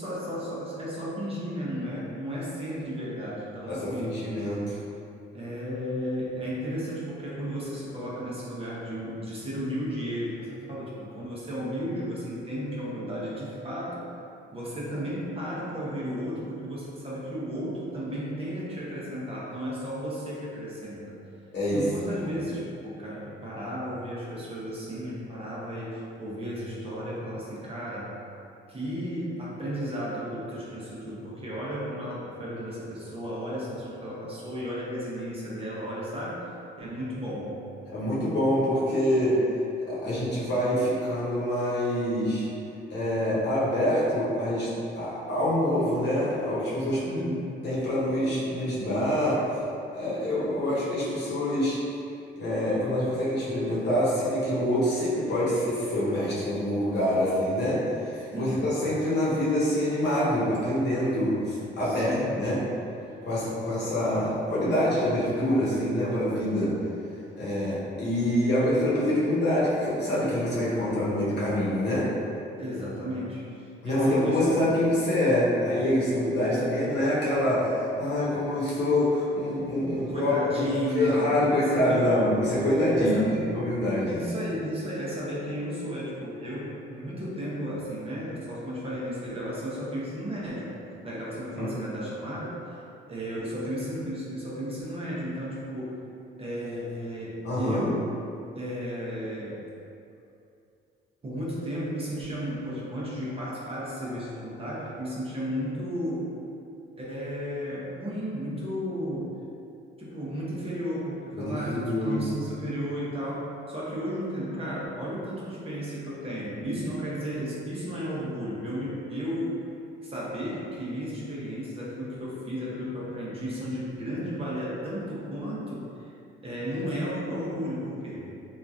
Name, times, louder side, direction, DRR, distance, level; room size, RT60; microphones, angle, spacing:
voice 1, 0.0-4.2 5.3-14.0 14.5-21.2 21.7-28.2 28.7-36.4 36.8-37.6 47.0-47.6 58.3-58.7 61.8-62.4 72.6-74.6 79.9-82.2 83.0-83.5 84.0-90.7 91.0-92.6 93.1-96.0 96.4-98.1 98.5-99.6 101.2-106.3 107.0-109.3 110.0-119.6 120.0-125.9 126.4-128.2, equal, 30° right, -7 dB, 0.7 m, -34 dB
voice 2, 3.7-4.8 21.5-21.9 22.2-22.3 37.9-39.4 39.9-42.5 42.9-47.0 47.6-49.4 49.9-51.8 52.4-62.6 63.2-66.7 67.4-72.1 73.8-80.6 80.9-83.2 83.4-84.1 91.5-91.7 97.4-97.9 111.4-112.3, left 1 dB, 60° left, -8 dB, 1.0 m, -26 dB
3.0 x 2.4 x 2.4 m, 2.6 s
cardioid pair, 90°, 20 cm